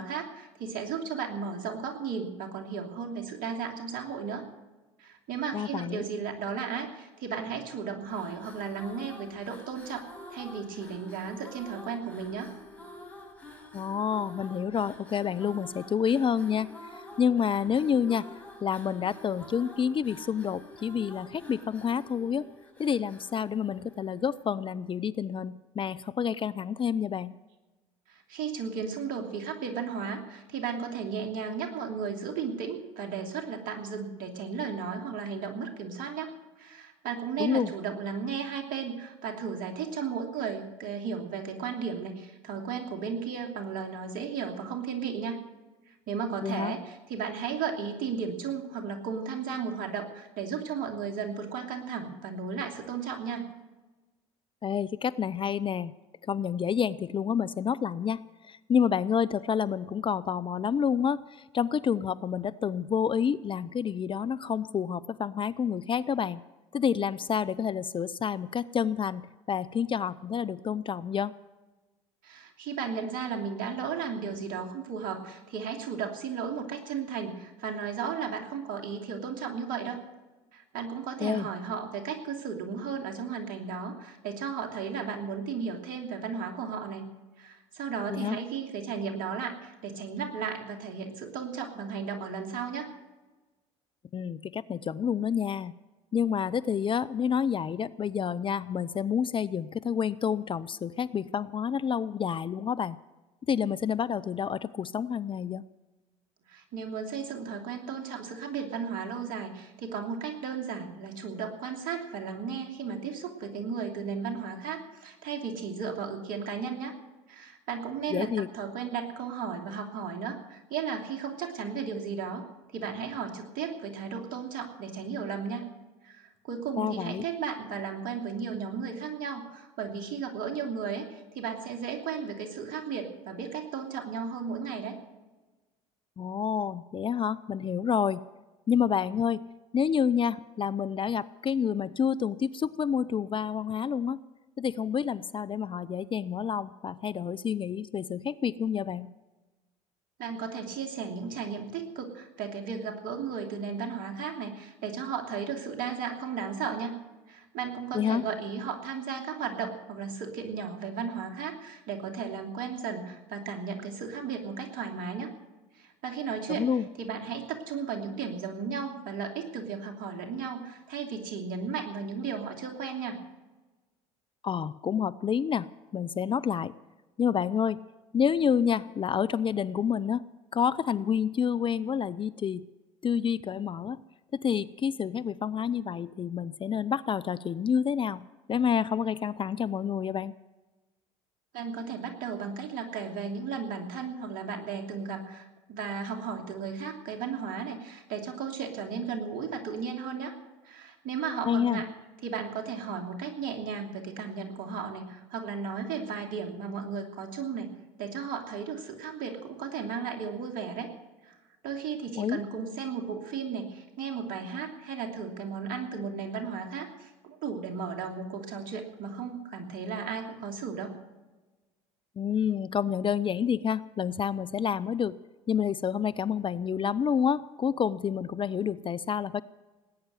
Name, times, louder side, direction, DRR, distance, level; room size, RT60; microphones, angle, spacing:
voice 1, 0.0-4.4 5.0-10.0 10.3-12.5 28.1-36.3 36.6-45.4 45.9-53.4 72.2-80.0 80.5-87.1 87.4-92.9 106.5-117.0 117.3-122.4 122.7-125.6 126.0-135.0 150.2-156.9 157.3-165.3 165.7-166.7 167.0-173.2 191.5-200.4 200.6-201.9 202.2-207.7 208.0-210.9 211.2-211.3 211.6-220.9, right 6 dB, 55° right, 2 dB, 2.9 m, -35 dB
voice 2, 5.5-6.0 13.7-18.3 18.6-22.5 22.8-27.4 37.4-37.7 46.4-46.7 54.6-55.9 56.2-58.2 58.5-66.4 66.7-71.3 81.2-81.5 88.1-88.4 94.1-95.7 96.1-103.0 103.5-105.6 118.1-118.5 126.8-127.3 136.2-138.2 138.7-139.4 139.7-144.2 144.6-149.1 157.9-158.2 166.5-166.9 174.4-175.7 175.9-176.7 177.2-177.8 178.1-180.2 180.5-182.6 183.0-184.0 184.4-190.3 201.5-201.8 212.1-212.4 222.2-225.2 225.5-229.4, left 7 dB, 30° left, 16 dB, 0.6 m, -29 dB
sound 1, 8.0-24.5, left 1 dB, 10° left, 6.7 m, -48 dB
19.0 x 9.5 x 7.7 m, 1.2 s
hypercardioid pair, 65°, 16 cm